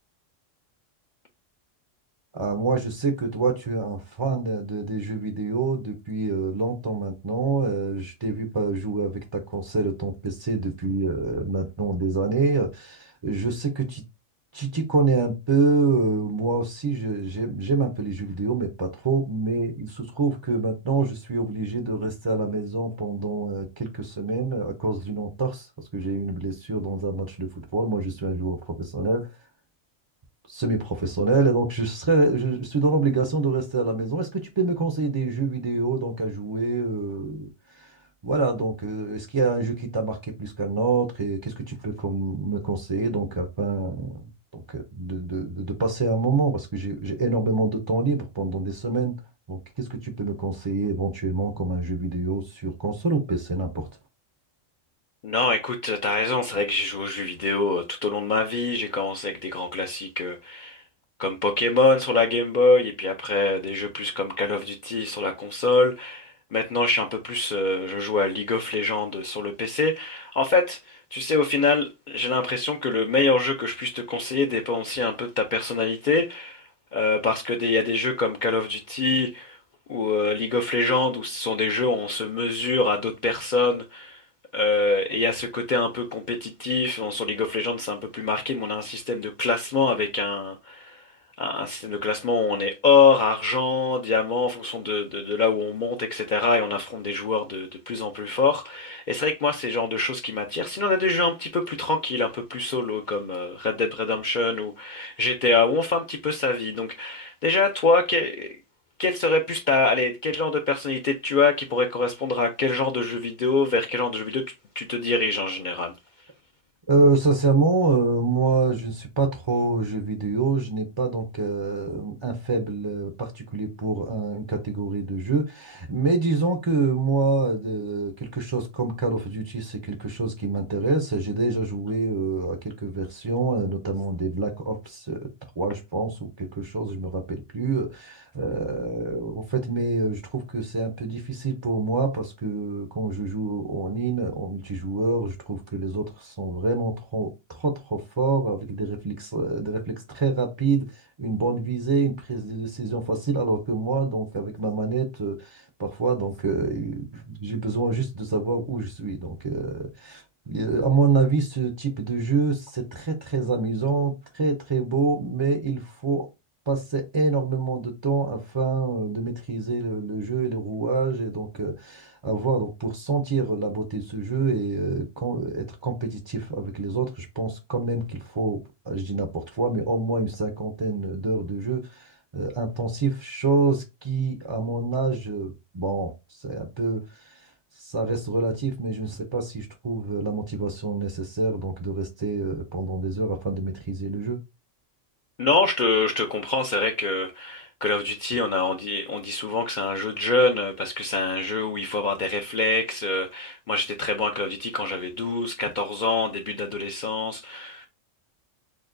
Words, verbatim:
Ah, moi, je sais que toi, tu es un fan de, des jeux vidéo depuis euh, longtemps maintenant. Euh, je t'ai vu pas jouer avec ta console ou ton P C depuis euh, maintenant des années. Je sais que tu tu t'y connais un peu. Euh, moi aussi, je- j'aime, j'aime un peu les jeux vidéo, mais pas trop. Mais il se trouve que maintenant, je suis obligé de rester à la maison pendant euh, quelques semaines à cause d'une entorse, parce que j'ai eu une blessure dans un match de football. Moi, je suis un joueur professionnel, semi-professionnel, et donc je serai, je, je suis dans l'obligation de rester à la maison. Est-ce que tu peux me conseiller des jeux vidéo donc à jouer? euh, voilà, donc euh, est-ce qu'il y a un jeu qui t'a marqué plus qu'un autre et qu'est-ce que tu peux comme- me conseiller donc afin donc, euh, de, de, de- de passer un moment parce que j'ai j'ai énormément de temps libre pendant des semaines. Donc qu'est-ce que tu peux me conseiller éventuellement comme un jeu vidéo sur console ou P C, n'importe. Non, écoute, t'as raison, c'est vrai que j'ai joué aux jeux vidéo euh, tout au long de ma vie. J'ai commencé avec des grands classiques euh, comme Pokémon sur la Game Boy, et puis après euh, des jeux plus comme Call of Duty sur la console. Maintenant, je suis un peu plus, euh, je joue à League of Legends sur le P C. En fait, tu sais, au final, j'ai l'impression que le meilleur jeu que je puisse te conseiller dépend aussi un peu de ta personnalité, euh, parce que des- il y a des jeux comme Call of Duty ou euh, League of Legends où ce sont des jeux où on se mesure à d'autres personnes. Euh, et il y a ce côté un peu compétitif. Bon, sur League of Legends, c'est un peu plus marqué, mais on a un système de classement avec un, un, un système de classement où on est or, argent, diamant, en fonction de, de, de là où on monte, et cetera. Et on affronte des joueurs de, de plus en plus forts. Et c'est vrai que moi, c'est le genre de choses qui m'attirent. Sinon, on a des jeux un petit peu plus tranquilles, un peu plus solo, comme euh, Red Dead Redemption ou G T A, où on fait un petit peu sa vie. Donc, déjà, toi, quel, quel serait plus ta, allez, quel genre de personnalité tu as qui pourrait correspondre à quel genre de jeu vidéo, vers quel genre de jeu vidéo tu, tu te diriges en général? Euh, sincèrement, euh, moi, je ne suis pas trop jeux vidéo. Je n'ai pas donc euh, un faible euh, particulier pour un- une catégorie de jeux. Mais disons que moi, euh, quelque chose comme Call of Duty, c'est quelque chose qui m'intéresse. J'ai déjà joué euh, à quelques versions, euh, notamment des Black Ops euh, trois, je pense, ou quelque chose, je me rappelle plus. Euh, en fait, mais euh, je trouve que c'est un peu difficile pour moi parce que quand je joue en ligne, en multijoueur, je trouve que les autres sont vraiment trop, trop, trop forts avec des réflexes, euh, des réflexes très rapides, une bonne visée, une prise de décision facile, alors que moi, donc avec ma manette, euh, parfois, donc euh, j'ai besoin juste de savoir où je suis. Donc, euh, euh, À mon avis, ce type de jeu, c'est très très amusant, très très beau, mais il faut passer énormément de temps afin euh, de maîtriser le, le jeu et le rouage et donc euh, avoir donc pour sentir la beauté de ce jeu et euh, com- être compétitif avec les autres. Je pense quand même qu'il faut, ah, je dis n'importe quoi, mais au moins une cinquantaine d'heures de jeu euh, intensif, chose qui, à mon âge, euh, bon, c'est un peu ça reste relatif, mais je ne sais pas si je trouve la motivation nécessaire donc de rester euh, pendant des heures afin de maîtriser le jeu. Non, je te, je te comprends. C'est vrai que Call of Duty, on a, on dit, on dit souvent que c'est un jeu de jeunes euh, parce que c'est un jeu où il faut avoir des réflexes. Euh, Moi, j'étais très bon à Call of Duty quand j'avais douze, quatorze ans, début d'adolescence.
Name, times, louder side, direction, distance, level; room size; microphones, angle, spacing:
voice 1, 2.3-14.0 14.5-29.3 30.5-37.5 37.7-38.0 38.2-44.2 44.5-49.2 49.5-53.9 116.9-135.3 135.6-166.3 166.7-178.6 178.9-187.4 187.8-194.4, right 3 dB, 40° right, 0.4 m, -26 dB
voice 2, 55.2-60.8 61.2-79.6 79.9-84.2 84.5-91.0 91.4-108.5 109.0-114.5 114.8-115.9 195.4-207.9, left 3 dB, 65° left, 0.4 m, -25 dB
6.3 x 2.2 x 2.5 m
omnidirectional pair, 1.3 m